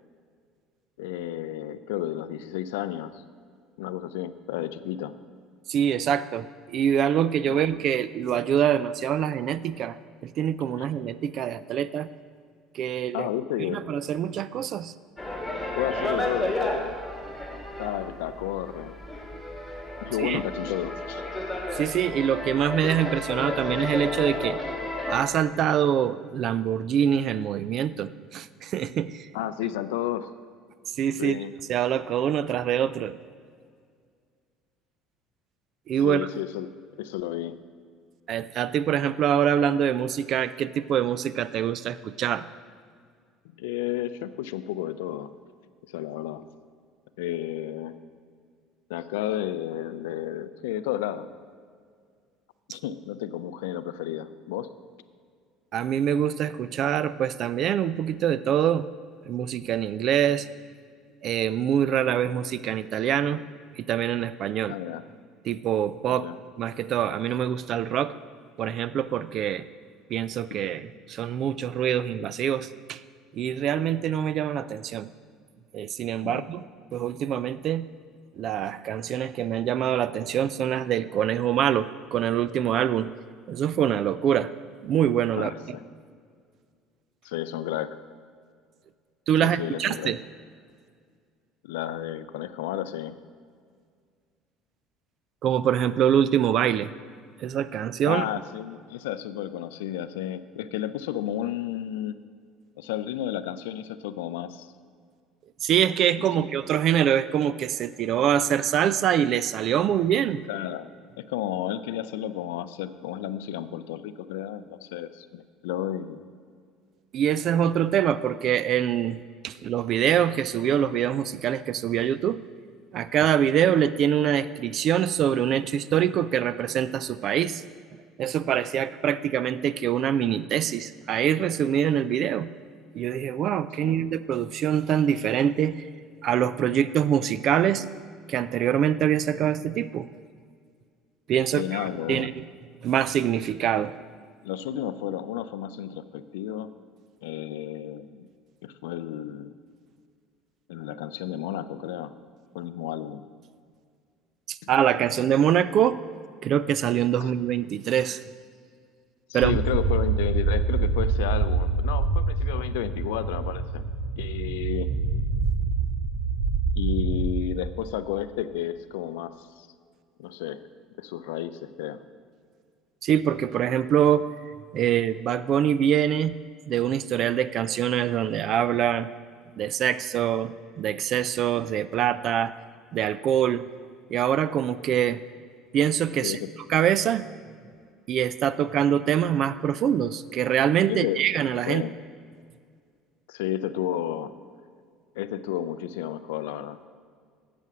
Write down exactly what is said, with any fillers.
eh, creo que de los dieciséis años, una cosa así, o sea, de chiquito. Sí, exacto. Y algo que yo veo que lo ayuda demasiado es la genética. Él tiene como una genética de atleta que le Ah, viste funciona que para hacer muchas cosas. puede hacer de todo, salta, corre, es bueno Sí, casi todo. sí, sí. Y lo que más me deja impresionado también es el hecho de que ha saltado Lamborghinis en movimiento. Ah, sí, saltó dos. Sí, sí, Sí, se habla con uno tras de otro. Y bueno, sí, sí, eso, eso lo vi. a, a ti, por ejemplo, ahora hablando de música, ¿qué tipo de música te gusta escuchar? Eh, yo escucho un poco de todo, esa es la verdad. Eh, de acá, de, de, sí, de todos lados. No tengo un género preferido. ¿Vos? A mí me gusta escuchar, pues también un poquito de todo, música en inglés, eh, muy rara vez música en italiano y también en Ah, español, mira, tipo mira. pop, más que todo. A mí no me gusta el rock, por ejemplo, porque pienso que son muchos ruidos invasivos y realmente no me llaman la atención. Eh, sin embargo, pues últimamente las canciones que me han llamado la atención son las del Conejo Malo con el último álbum. Eso fue una locura, muy bueno la Ah, verdad. sí, sí, son crack. ¿Tú las Sí, sí, les escuchaste? encanta. La del Conejo Mara, sí. Como por ejemplo El Último Baile. Esa canción, Ah, sí, esa es súper conocida, sí. Es que le puso como un... O sea, el ritmo de la canción y eso fue como más... sí, es que es como que otro género, es como que se tiró a hacer salsa y le salió muy bien. Claro, es como, él quería hacerlo como hacer, como es la música en Puerto Rico, creo, entonces mezcló y... Y ese es otro tema, porque en los videos que subió, los videos musicales que subió a YouTube, a cada video le tiene una descripción sobre un hecho histórico que representa su país. Eso parecía prácticamente que una mini tesis, ahí resumido en el video. Y yo dije, wow, qué nivel de producción tan diferente a los proyectos musicales que anteriormente había sacado este tipo. Pienso Sí, que nada que ver. tiene más significado. Los últimos fueron, uno fue más introspectivo, eh, que fue el, el de la canción de Mónaco, creo, fue el mismo álbum. Ah, la canción de Mónaco creo que salió en dos mil veintitrés. Pero Sí, creo que fue el veinte veintitrés, creo que fue ese álbum. No, fue a principios de veinte veinticuatro, me parece. Y, y después sacó este que es como más, no sé, de sus raíces, creo. sí, porque por ejemplo, eh, Bad Bunny viene de un historial de canciones donde habla de sexo, de excesos, de plata, de alcohol, y ahora como que pienso que Sí, se dio que, cabeza y está tocando temas más profundos que realmente este, llegan a la sí, gente. sí, este estuvo, este estuvo muchísimo mejor, la verdad.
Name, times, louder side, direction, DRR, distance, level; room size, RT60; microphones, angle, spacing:
voice 1, 1.0-3.2 3.8-5.1 7.5-7.7 10.8-10.9 13.1-13.8 15.7-17.0 17.8-19.0 20.0-21.2 29.3-30.3 31.2-31.6 36.0-36.7 37.0-37.6 43.6-45.3 45.9-46.5 47.2-47.9 48.9-51.3 52.7-54.7 64.7-65.1 66.1-66.4 70.5-70.6 76.2-76.4 85.4-85.8 87.2-88.0 89.4-90.2 91.6-93.2 98.1-102.2 102.8-104.7 106.4-106.5 110.5-110.9 111.2-116.2 133.8-134.0 141.5-142.3 144.4-146.7 147.2-148.3 148.6-149.5 150.7-152.1 152.5-153.2 154.6-154.7 157.2-157.3 159.3-163.8 164.2-164.9 166.8-169.7 170.2-170.6 171.0-172.0 186.2-186.5 190.9-191.2 191.7-191.9 193.3-194.3 195.1-196.8, left 12 dB, 90° left, 14 dB, 0.4 m, -32 dB
voice 2, 5.7-12.1 12.7-13.3 13.7-14.9 20.2-20.4 21.7-24.6 25.1-29.3 31.0-31.4 31.7-33.2 35.9-36.3 38.3-42.5 55.7-58.9 59.3-60.5 61.2-63.4 63.8-64.7 65.5-66.3 66.6-68.1 68.6-69.7 70.1-73.0 73.3-75.1 75.7-76.6 76.9-77.9 78.4-83.1 83.5-84.5 84.8-85.5 89.3-90.2 95.4-96.9 97.4-98.3 105.6-110.4 117.1-122.4 122.9-127.6 128.2-132.5 132.9-135.8 136.2-137.9 138.3-140.1 141.3-142.4 142.8-143.9 154.5-156.0 156.4-158.2 159.3-159.6 173.0-174.3 174.7-176.4 176.7-179.1 179.6-182.5 182.9-183.6 184.1-185.2 185.7-186.4 186.7-187.3 188.1-191.8, right 9 dB, 55° right, 16 dB, 0.3 m, -24 dB
sound 1, 15.2-25.2, left 1 dB, 5° left, 2.2 m, -32 dB
sound 2, 159.4-167.3, right 4 dB, 75° right, 1.2 m, -25 dB
8.3 x 7.9 x 6.0 m, 2.1 s
supercardioid pair, 90°, 0 cm